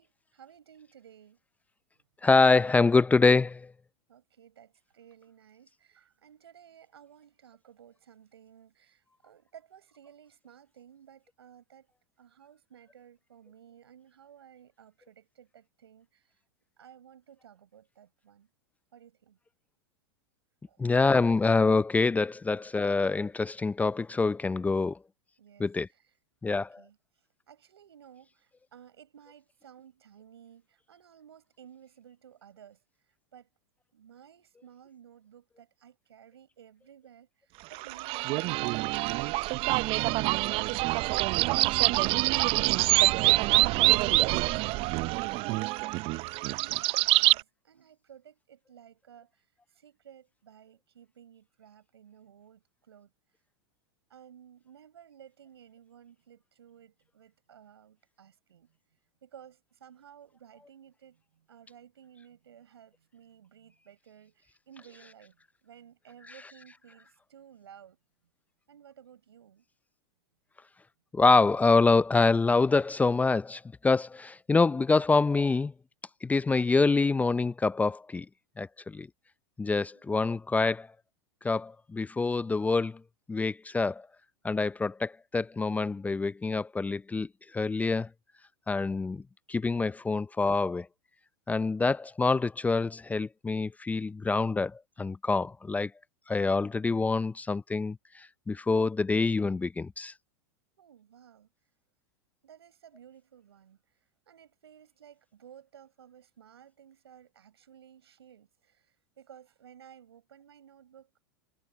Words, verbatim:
How are you doing today? Hi, I'm good today. Okay, that's really nice. And today I want to talk about something uh, that was really small thing, but uh, that a house mattered for me and how I uh, predicted that thing. I want to talk about that one. What do you think? Yeah, I'm uh, okay. That's that's a interesting topic, so we can go Yes. with it. Yeah. Okay. Actually, you know, uh, it might sound tiny and almost invisible to others, but my small notebook that I carry everywhere that never leaves me. Start may kapanahon natin siyang kasarin at asar na dito dito na ipag-isipan na makategoria. Yes, and I protect it like a secret by keeping it wrapped in a old cloth and never letting anyone flip through it without asking. Because somehow writing it, it uh, writing in it uh, helps me breathe better in real life when everything feels too loud. And what about you? Wow, I love I love that so much because you know because for me it is my yearly morning cup of tea actually. Just one quiet cup before the world wakes up, and I protect that moment by waking up a little earlier and keeping my phone far away. And that small rituals help me feel grounded and calm, like I already want something before the day even begins. Oh, wow. That is a beautiful one. And it feels like both of our small things are actually shields. Because when I open my notebook,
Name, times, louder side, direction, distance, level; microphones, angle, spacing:
voice 1, 0.0-1.4 4.1-11.9 12.2-16.4 16.8-18.5 18.9-19.4 20.7-21.0 25.4-26.0 26.4-27.0 27.5-32.8 33.0-33.5 33.9-39.3 39.8-42.2 44.7-45.7 46.2-49.5 49.7-53.1 54.1-58.8 59.2-68.0 68.7-69.6 100.8-101.5 102.4-103.9 104.3-111.2, right 9 dB, 85° right, 7.4 m, -55 dB
voice 2, 2.2-3.7 20.8-25.0 25.6-25.9 26.4-26.7 71.1-75.7 76.2-78.3 78.6-79.1 79.6-80.9 81.4-83.0 83.3-84.1 84.4-88.1 88.7-89.2 89.5-90.9 91.5-95.9 96.3-100.1, left 3 dB, 10° left, 0.6 m, -26 dB
sound 1, 37.7-47.4, right 21 dB, 45° right, 0.6 m, -25 dB
hypercardioid pair, 105°, 13 cm